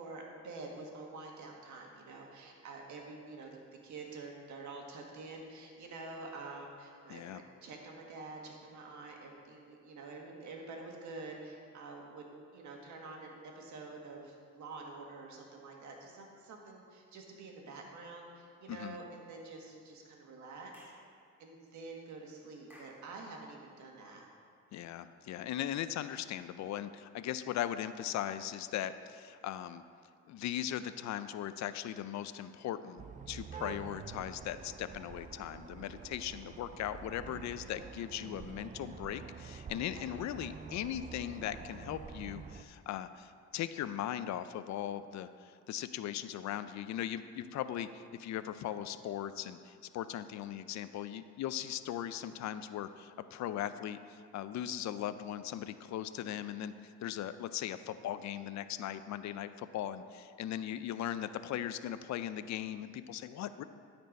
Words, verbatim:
for bed was my wind down time, you know. Uh, every you know, the the kids are are all tucked in, you know, um, I Yeah. checked on my dad, checked on my aunt, everything, w you know, every everybody was good. I would, you know, turn on an episode of Law& Order or something like that, just some something just to be in the background, you Mhm. know, and then just just kinda relax and then go to sleep, but I haven't even done that. Yeah, yeah, and and it's understandable, and I guess what I would emphasize is that um, these are the times where it's actually the most important to prioritize that stepping away time, the meditation, the workout, whatever it is that gives you a mental break, and in, and really anything that can help you uh, take your mind off of all the the situations around you. You know, you you've probably, if you ever follow sports, and sports aren't the only example, you you'll see stories sometimes where a pro athlete uh, loses a loved one, somebody close to them, and then there's a, let's say, a football game the next night, Monday Night Football, and and then you you learn that the player is going to play in the game, and people say, "What?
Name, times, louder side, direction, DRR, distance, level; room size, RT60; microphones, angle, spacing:
voice 1, 0.0-3.6 3.8-20.7 21.4-24.3 39.9-40.0, right 3 dB, 70° right, 1 dB, 1.6 m, -47 dB
voice 2, 7.1-7.4 18.7-19.0 24.7-29.8 30.3-63.6, left 11 dB, 65° left, 12 dB, 0.5 m, -39 dB
Clapping / Chirp tweet, 20.7-21.1 22.7-23.0, equal, 5° right, 2.1 m, -56 dB
sound 1, 33.0-42.6, right 6 dB, 25° right, 0.4 m, -48 dB
12.0 x 4.4 x 5.3 m, 2.2 s
cardioid pair, 90°, 30 cm